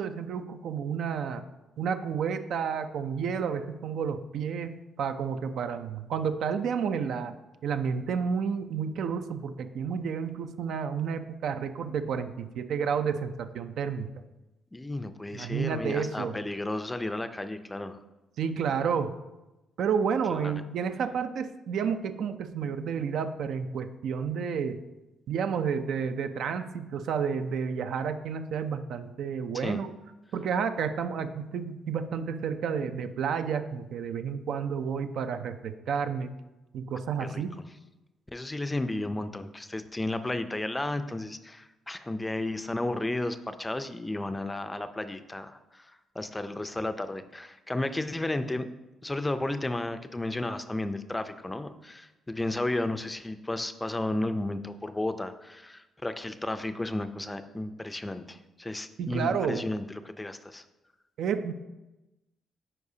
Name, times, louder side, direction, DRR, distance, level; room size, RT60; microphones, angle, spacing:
voice 1, 0.0-1.4 1.8-7.3 7.6-14.1 15.3-16.3 18.4-19.1 19.8-24.8 25.3-29.9 30.3-36.3 36.7-37.6 59.0-59.7 61.2-61.5, right 6 dB, 70° right, 9 dB, 0.4 m, -31 dB
voice 2, 14.7-18.0 20.3-20.5 29.5-29.8 37.2-37.4 38.3-48.7 49.0-60.6, left 2 dB, 15° left, 10 dB, 0.4 m, -33 dB
9.7 x 4.7 x 2.7 m, 1.0 s
cardioid pair, 90°, 0 cm